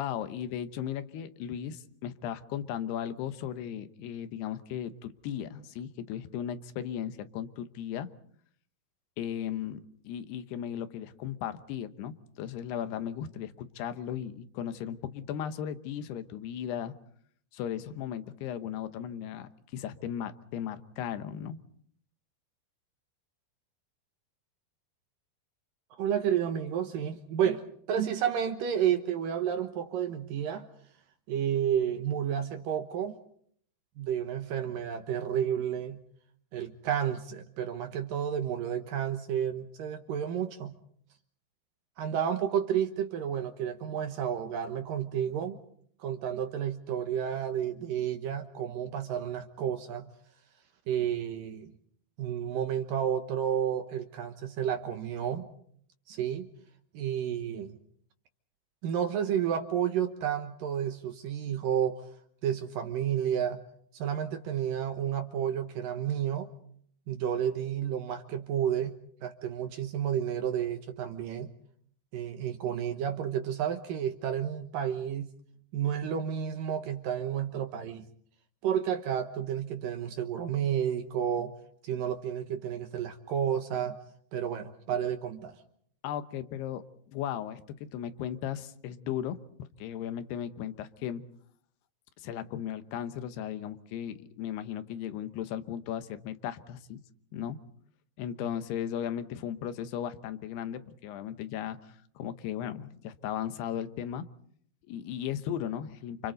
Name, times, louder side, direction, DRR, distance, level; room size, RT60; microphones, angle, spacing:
voice 1, 0.0-8.1 9.2-16.9 17.5-21.6 86.0-91.2 92.2-97.0 97.3-97.6 98.2-104.2 104.9-106.3, left 9 dB, 80° left, 10 dB, 3.2 m, -36 dB
voice 2, 26.0-30.7 31.3-33.2 34.0-36.0 36.5-40.7 42.0-45.6 46.0-50.1 50.9-51.7 52.2-55.5 56.1-56.5 56.9-57.8 58.8-62.1 62.4-63.6 63.9-66.5 67.1-68.9 69.2-71.5 72.1-75.3 75.7-78.0 78.6-81.5 81.8-84.0 84.3-85.6, right 9 dB, 70° right, 7 dB, 2.5 m, -31 dB
29.5 x 29.5 x 4.0 m, 0.64 s
omnidirectional pair, 4.6 m